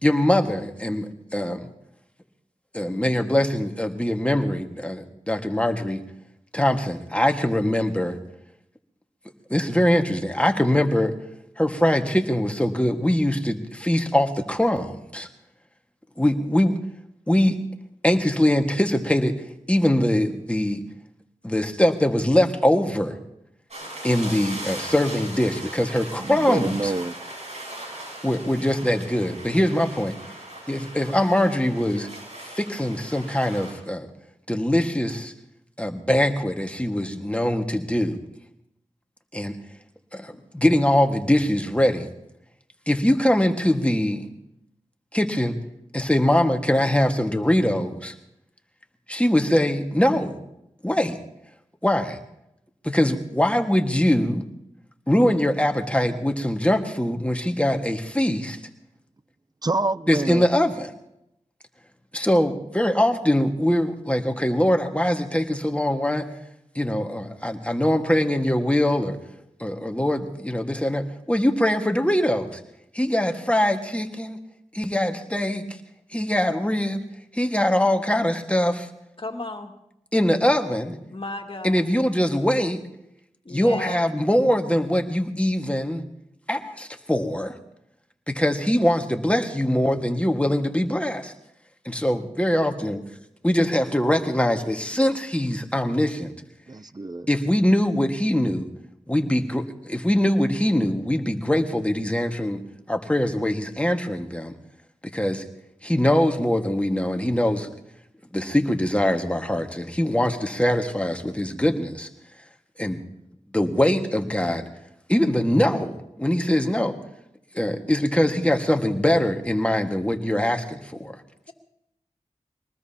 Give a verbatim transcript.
your mother, and uh, uh, may her blessing uh, be in memory, uh, Doctor Marjorie Thompson. I can remember, this is very interesting, I can remember her fried chicken was so good, we used to feast off the crumbs. We, we, we anxiously anticipated even the, the, the stuff that was left over in the uh, serving dish, because her crumbs were, were just that good. But here's my point. If, if Aunt Marjorie was fixing some kind of uh, delicious uh, banquet, as she was known to do, and uh, getting all the dishes ready, if you come into the kitchen and say, Mama, can I have some Doritos? She would say, no, wait. Why? Because why would you ruin your appetite with some junk food when she got a feast Talk, that's in the oven? So very often we're like, okay, Lord, why is it taking so long? Why, you know, uh, I, I know I'm praying in your will, or, or, or Lord, you know, this and that. Well, you praying for Doritos. He got fried chicken, he got steak, he got ribs, he got all kind of stuff. Come on. In the oven. My God. And if you'll just wait, you'll yeah. have more than what you even asked for, because he wants to bless you more than you're willing to be blessed. And so very often we just have to recognize that since he's omniscient, that's good. If we knew what he knew, we'd be, if we knew what he knew, we'd be grateful that he's answering our prayers the way he's answering them, because he knows more than we know, and he knows the secret desires of our hearts, and he wants to satisfy us with his goodness. And the weight of God, even the no, when he says no, uh, is because he got something better in mind than what you're asking for.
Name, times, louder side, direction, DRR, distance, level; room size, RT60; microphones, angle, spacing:
voice 1, 0.0-1.7 2.7-6.0 6.5-8.2 9.5-11.1 11.6-15.3 16.2-16.7 17.3-17.6 18.0-19.4 19.7-20.8 21.4-23.2 24.0-26.9 28.2-30.2 30.7-32.1 32.5-34.1 34.5-35.3 35.8-38.2 39.3-39.6 40.1-42.1 42.9-44.2 45.1-45.6 45.9-48.1 49.1-50.4 50.8-51.2 51.8-52.2 52.8-54.5 55.1-58.6 60.1-60.9 62.1-66.3 66.7-69.2 69.6-72.5 72.9-74.4 74.7-75.6 76.1-77.0 77.3-78.9 80.1-81.0 81.6-82.8 83.5-86.0 86.5-87.5 88.3-91.3 91.8-93.0 93.4-96.3 97.3-98.7 99.1-102.6 102.9-104.5 105.1-105.4 105.8-107.7 108.3-112.1 112.8-113.0 113.5-114.7 115.1-117.0 117.5-121.2, left 1 dB, 10° left, 5 dB, 1.7 m, -22 dB
sound 1, 23.7-33.7, right 1 dB, 70° right, 6.2 m, -39 dB
voice 2, 26.2-27.1 59.6-60.5 96.7-97.3, right 3 dB, 35° right, 16 dB, 0.6 m, -27 dB
voice 3, 79.2-79.7 81.1-81.9 83.4-84.1, left 2 dB, 50° left, 3 dB, 2.2 m, -34 dB
24.0 x 19.5 x 2.9 m, 0.80 s
cardioid pair, 40°, 12 cm